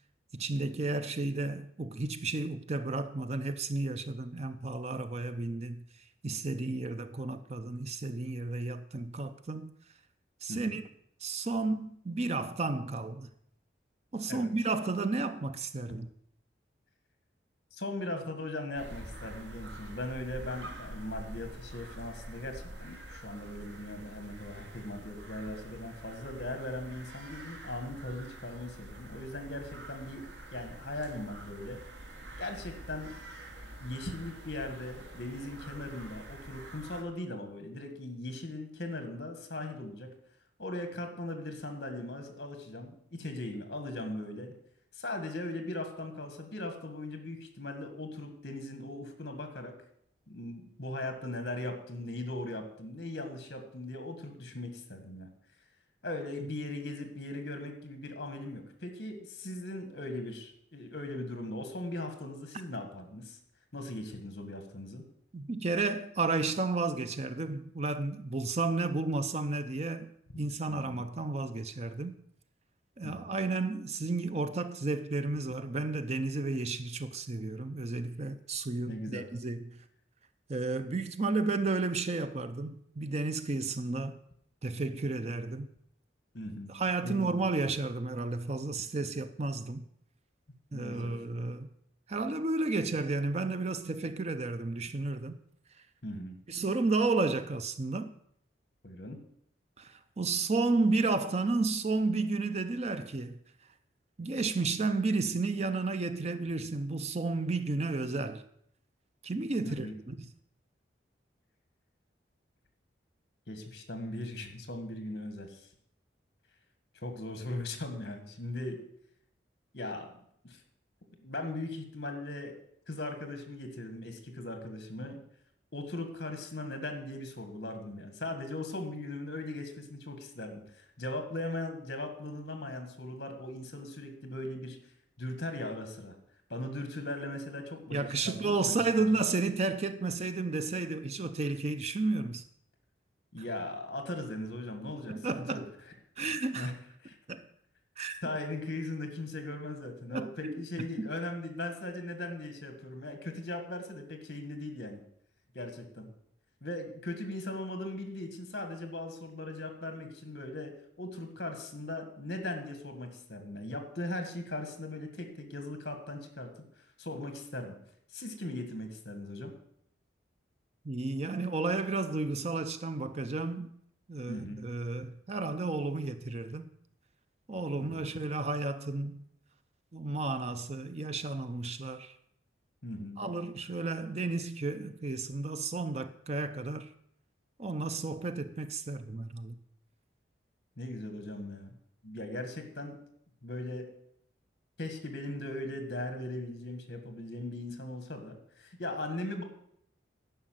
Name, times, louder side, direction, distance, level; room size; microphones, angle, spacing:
voice 1, 0.3-5.8 6.2-9.7 10.4-10.8 11.2-13.3 14.1-16.1 65.3-70.1 70.4-72.2 73.0-79.8 80.5-84.2 84.6-85.7 86.7-89.9 90.7-91.7 92.1-95.4 96.5-98.1 99.8-103.4 104.2-108.4 109.2-110.3 137.9-142.4 145.1-145.7 146.2-146.7 147.3-147.4 148.0-148.2 150.1-150.6 151.0-151.1 170.8-173.7 174.1-176.7 177.5-179.2 179.9-182.1 183.2-186.9 187.6-189.6, right 3 dB, 35° right, 0.5 m, -32 dB
voice 2, 10.5-10.8 14.3-14.5 17.7-31.8 32.4-33.1 33.8-40.1 40.6-44.5 44.9-49.7 50.3-55.3 56.0-63.4 63.7-65.0 70.7-71.0 73.0-73.3 78.9-79.3 86.3-87.4 90.7-91.2 96.0-96.4 98.8-99.2 109.6-109.9 113.5-115.7 117.0-118.8 119.7-120.2 120.4-120.6 121.2-122.6 122.9-125.2 125.7-134.8 135.2-136.1 136.5-138.0 138.2-139.1 143.3-145.6 146.6-146.7 147.0-147.2 148.2-155.0 155.5-156.1 156.6-166.5 167.0-167.7 168.1-169.5 174.3-174.6 177.8-178.1 182.8-183.2 190.8-191.7 192.0-193.0 193.4-193.9 194.8-199.4, left 1 dB, 60° left, 1.8 m, -39 dB
sound 1, 18.8-37.0, right 1 dB, 70° right, 1.5 m, -47 dB
11.5 x 5.6 x 7.7 m
head